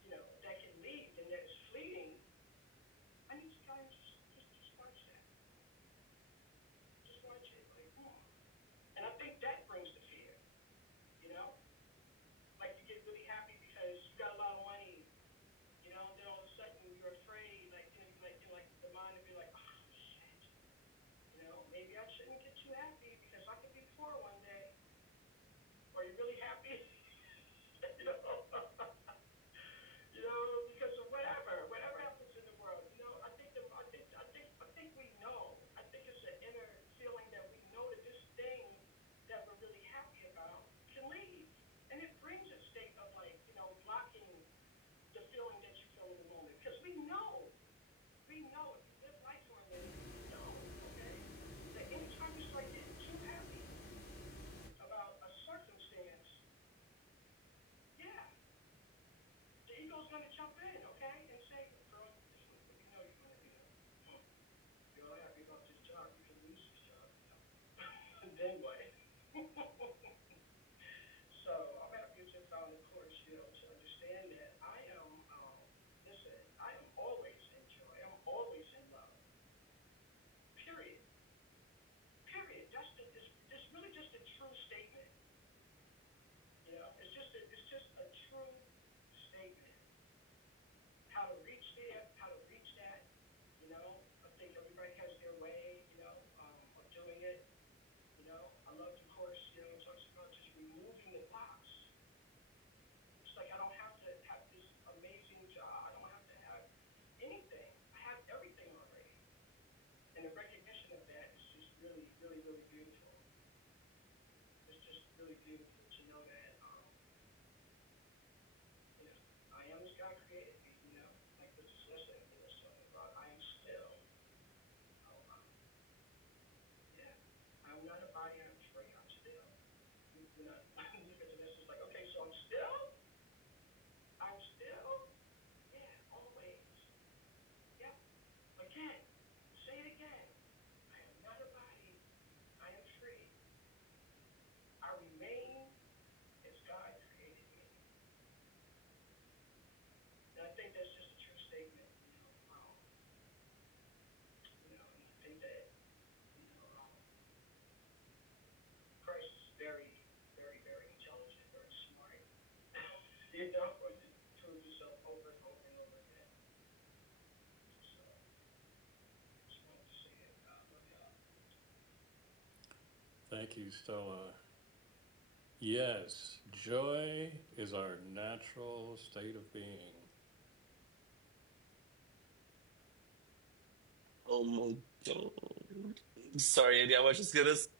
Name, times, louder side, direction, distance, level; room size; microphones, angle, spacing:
voice 1, 0.0-2.2 3.3-5.2 7.0-8.4 9.0-10.4 11.2-11.5 12.1-12.2 12.6-15.1 15.8-20.3 21.3-24.7 25.9-28.9 29.5-34.5 34.8-38.8 39.3-41.4 41.9-44.4 45.1-47.5 48.3-51.2 51.7-53.7 54.8-56.4 57.9-58.4 59.7-63.7 64.0-64.2 64.9-67.4 67.8-69.1 69.3-70.1 70.8-75.7 76.0-79.2 80.6-81.0 82.3-85.1 86.6-88.6 89.1-89.8 91.1-93.0 93.6-97.4 98.2-101.9 103.2-106.6 106.9-109.2 110.1-113.2 114.7-116.9 119.0-119.2 119.5-124.1 125.0-125.5 126.9-127.2 127.6-129.5 130.1-132.9 134.2-135.0 135.7-136.9 137.8-137.9 138.6-139.1 139.5-140.3 140.9-141.9 142.6-143.3 144.8-145.7 146.4-147.7 150.4-152.8 154.6-155.6 156.4-157.0 159.0-160.0 160.4-162.2 162.7-166.3 167.8-168.2 169.5-171.1, left 1 dB, 90° left, 5.7 m, -52 dB
sound 1, 49.7-54.7, left 1 dB, 55° left, 3.9 m, -52 dB
voice 2, 173.3-174.4 175.6-180.1, right 2 dB, 25° right, 0.9 m, -43 dB
voice 3, 184.3-184.8 185.1-185.3 185.7-187.7, right 7 dB, 80° right, 0.4 m, -32 dB
8.9 x 8.5 x 3.3 m
head